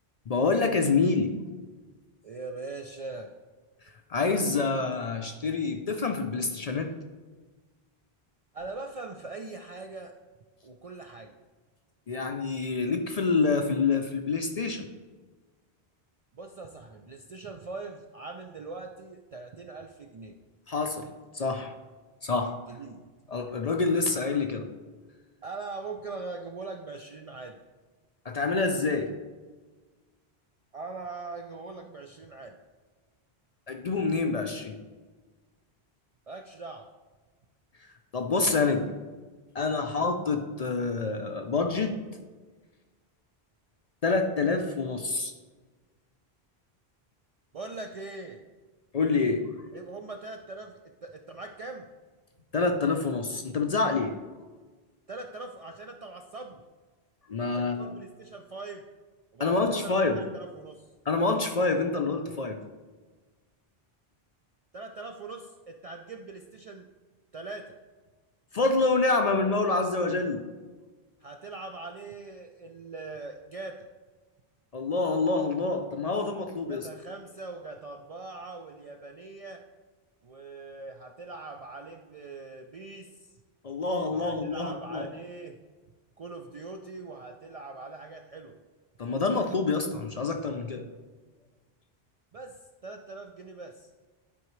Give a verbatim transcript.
بقول لك يا زميلي، ايه يا باشا. عايز آه، اشتري. بتفهم في البلاي ستيشنات؟ انا بفهم في اي حاجه وكل حاجه. يعني ليك في ال في ال في البلاي ستيشن؟ بص يا صاحبي، بلاي ستيشن خمسة عامل دلوقتي تلاتين الف جنيه حصل صح. صح. جديد. الراجل لسه قايل لي كده. انا ممكن اجيبه لك ب عشرين عادي. هتعملها ازاي؟ انا اجيبه لك ب عشرين عادي. هتجيبه منين ب عشرين؟ مالكش دعوه. طب بص يا نجم، انا حاطط آه، بادجت تلات آلاف ونص. بقول لك ايه، قول لي ايه؟ يبقى هما تلات آلاف. انت انت معاك كام؟ تلات آلاف ونص. انت بتزعق ليه؟ تلات آلاف عشان انت معصبني. انت بتقول ما بلاي ستيشن خمسة انا ما وبعد قلتش كده تقول فايف. تلات آلاف ونص. انا ما قلتش فايف، انت اللي قلت فايف. تلات آلاف ونص انت هتجيب بلاي ستيشن تلاتة. فضل ونعمة من المولى عز وجل. هتلعب عليه الجاتا. الله الله الله. طب ما هو ده المطلوب يا جاتا اسطى. خمسة وجاتا أربعة واليابانية. وهتلعب عليه ب- بيس. الله الله الله وهتلعب الله. عليه كول اوف ديوتي وهتلعب عليه حاجات حلوة. طب ما ده المطلوب يا اسطى، مش عايز اكتر من كده. بس تلات آلاف جنيه بس.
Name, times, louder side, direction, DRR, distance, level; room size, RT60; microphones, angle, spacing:
voice 1, 0.3-1.3 4.1-6.9 12.1-14.9 20.7-21.1 21.3-21.7 22.2-22.6 23.3-24.7 28.3-29.1 33.7-34.8 38.1-38.9 39.5-42.0 44.0-45.3 48.9-49.5 52.5-54.1 57.3-57.9 59.4-60.2 61.1-62.6 68.5-70.4 74.7-76.9 83.6-85.1 89.0-90.8, left 3 dB, 50° left, 5 dB, 0.5 m, -27 dB
voice 2, 2.2-3.3 8.5-10.1 10.6-11.3 16.3-20.4 22.7-23.0 25.4-27.6 30.7-32.6 36.3-36.9 39.8-40.0 47.5-48.4 49.7-51.9 55.1-56.6 57.5-58.9 59.3-60.9 64.7-66.9 67.3-67.7 71.2-73.9 76.7-79.6 80.2-83.4 84.1-85.6 86.2-88.6 92.3-93.9, right 3 dB, 55° right, 4 dB, 0.4 m, -41 dB
11.0 x 4.8 x 3.1 m, 1.3 s
omnidirectional pair, 1.0 m